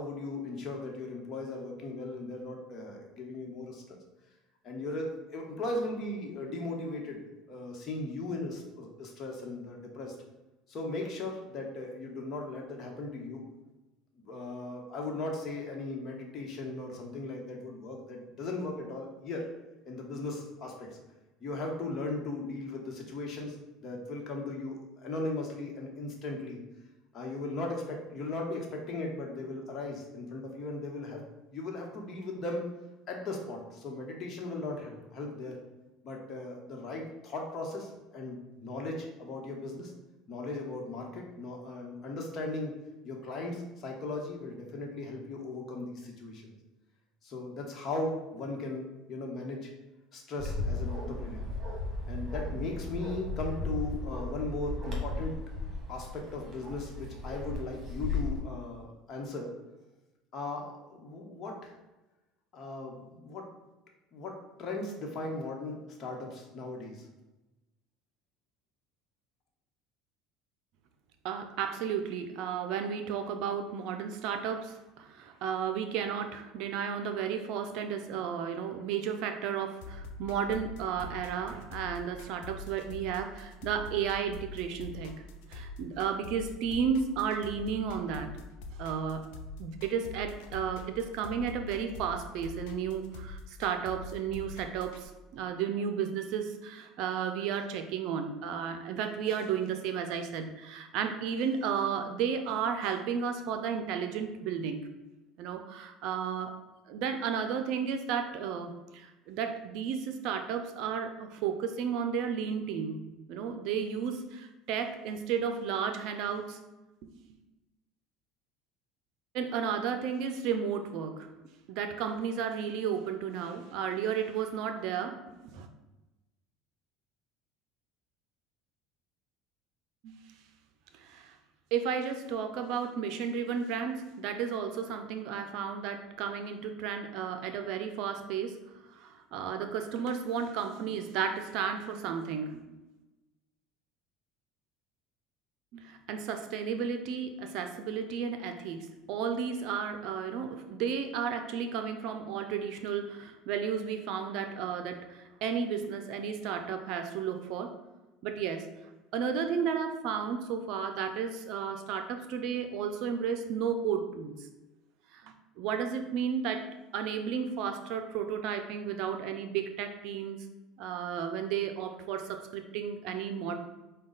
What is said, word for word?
would you ensure that your employees are working well and they're not uh, giving you more stress? And your employees will be uh, demotivated uh, seeing you in stress and uh, depressed. So make sure that uh, you do not let that happen to you. Uh, I would not say any meditation or something like that would work. That doesn't work at all here in the business aspects. You have to learn to deal with the situations that will come to you anonymously and instantly. Uh, you will not expect, you will not be expecting it, but they will arise in front of you, and they will have, you will have to deal with them at the spot. So meditation will not help, help there, but uh, the right thought process and knowledge about your business, knowledge about market, no, uh, understanding your client's psychology will definitely help you overcome these situations. So that's how one can, you know, manage stress as an entrepreneur. And that makes me come to uh, one more important aspect of business which I would like you to uh, answer. Uh, what uh, what what trends define modern startups nowadays? Uh, absolutely. Uh, when we talk about modern startups, uh, we cannot deny on the very first and is uh, you know major factor of modern uh, era and the startups that we have the A I integration thing, uh, because teams are leaning on that. Uh, it is at uh, it is coming at a very fast pace in new startups and new setups, uh, the new businesses uh, we are checking on. Uh, in fact, we are doing the same as I said, and even uh, they are helping us for the intelligent building. You know, uh, then another thing is that. Uh, that these startups are focusing on their lean team. You know, they use tech instead of large handouts. And another thing is remote work that companies are really open to now. Earlier it was not there. If I just talk about mission driven brands, that is also something I found that coming into trend uh, at a very fast pace. Uh, the customers want companies that stand for something. And sustainability, accessibility, and ethics, all these are uh, you know they are actually coming from all traditional values we found that uh, that any business, any startup has to look for. But yes, another thing that I've found so far, that is uh, startups today also embrace no code tools. What does it mean? That enabling faster prototyping without any big tech teams, uh, when they opt for subscripting any mod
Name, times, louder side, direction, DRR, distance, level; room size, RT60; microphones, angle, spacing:
voice 1, 0.0-4.0 4.6-7.2 7.5-10.1 10.7-13.4 14.2-19.5 19.8-20.9 21.4-26.6 27.1-31.2 31.5-32.6 33.1-35.6 36.0-39.9 40.3-42.8 43.0-46.5 47.2-49.7 50.1-51.4 52.1-55.4 55.9-59.5 60.3-61.7 62.5-63.5 64.1-67.1, left 2 dB, 45° left, 0 dB, 1.0 m, -37 dB
Bark, 50.4-58.4, left 2 dB, 35° right, 1.5 m, -35 dB
voice 2, 71.2-85.2 85.5-88.3 88.8-89.2 89.6-104.8 105.4-106.5 106.9-116.6 117.0-117.1 119.3-121.3 121.7-125.7 130.0-130.2 131.0-131.4 131.7-138.6 138.9-142.6 145.7-157.7 158.2-158.7 159.1-164.4 165.1-166.7 166.9-170.4 170.8-173.6, right 7 dB, 70° right, 7 dB, 0.5 m, -33 dB
sound 1, 79.8-95.0, left 3 dB, 80° left, 0.4 m, -45 dB
5.0 x 2.3 x 3.8 m, 1.1 s
supercardioid pair, 95°, 0 cm